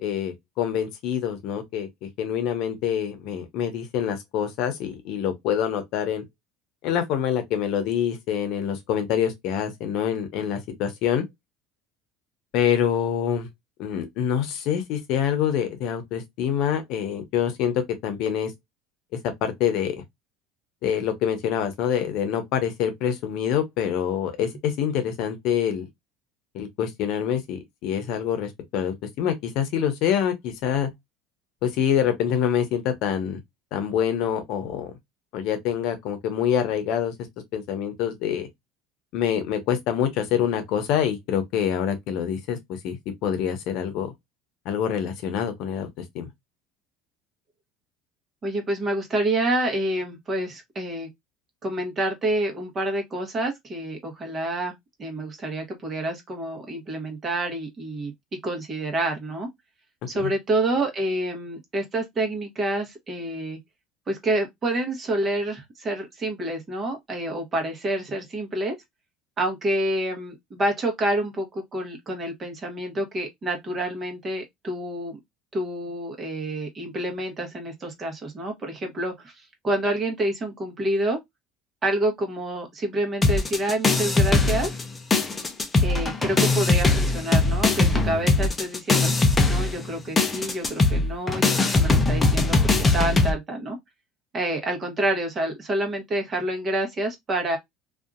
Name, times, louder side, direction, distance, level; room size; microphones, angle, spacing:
voice 1, 0.0-6.2 6.8-11.2 12.5-13.5 13.8-18.5 19.2-19.9 20.8-25.9 26.5-30.9 31.6-33.4 33.7-35.0 35.3-37.1 37.5-38.5 39.1-44.1 44.6-46.3 60.1-60.3, left 9 dB, 65° left, 0.8 m, -26 dB
voice 2, 48.4-51.1 51.6-54.7 55.0-58.1 58.4-59.5 60.1-63.6 64.1-68.7 69.4-75.2 75.5-81.2 81.8-84.8 85.7-93.8 94.3-97.6, right 1 dB, 30° right, 1.1 m, -28 dB
sound 1, 83.2-84.8 85.1-93.3, left 3 dB, 20° left, 0.6 m, -21 dB
2.7 x 2.4 x 2.4 m
supercardioid pair, 120°, 0 cm